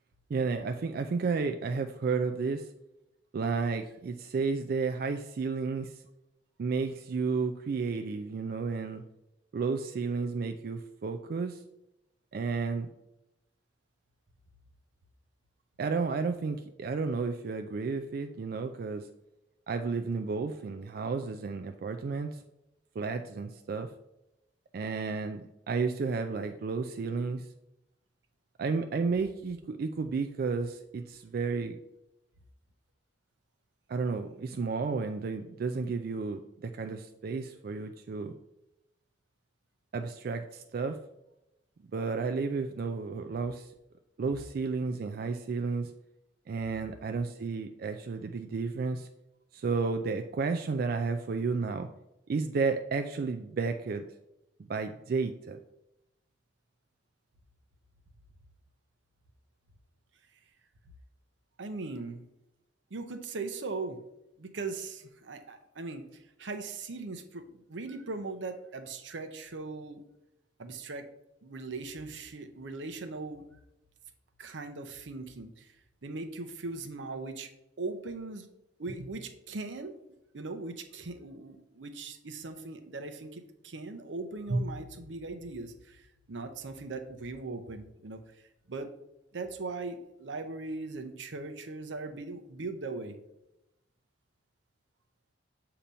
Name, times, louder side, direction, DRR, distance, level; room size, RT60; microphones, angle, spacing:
voice 1, 0.3-2.7 3.3-6.0 6.6-9.0 9.5-11.6 12.3-12.9 15.8-19.1 19.7-22.4 23.0-23.9 24.7-27.5 28.6-31.8 33.9-38.3 39.9-41.0 41.9-43.7 44.2-45.9 46.5-49.1 49.5-51.9 52.3-54.0 54.7-55.6, right 4 dB, 55° right, 6 dB, 0.3 m, -32 dB
voice 2, 61.6-62.2 62.9-64.0 64.4-70.0 70.6-71.0 71.4-73.4 74.4-75.7 76.0-77.5 77.8-78.5 78.8-79.9 80.3-88.2 88.7-88.9 89.3-93.2, right 3 dB, 85° right, 7 dB, 0.7 m, -39 dB
6.9 x 2.9 x 5.0 m, 0.88 s
head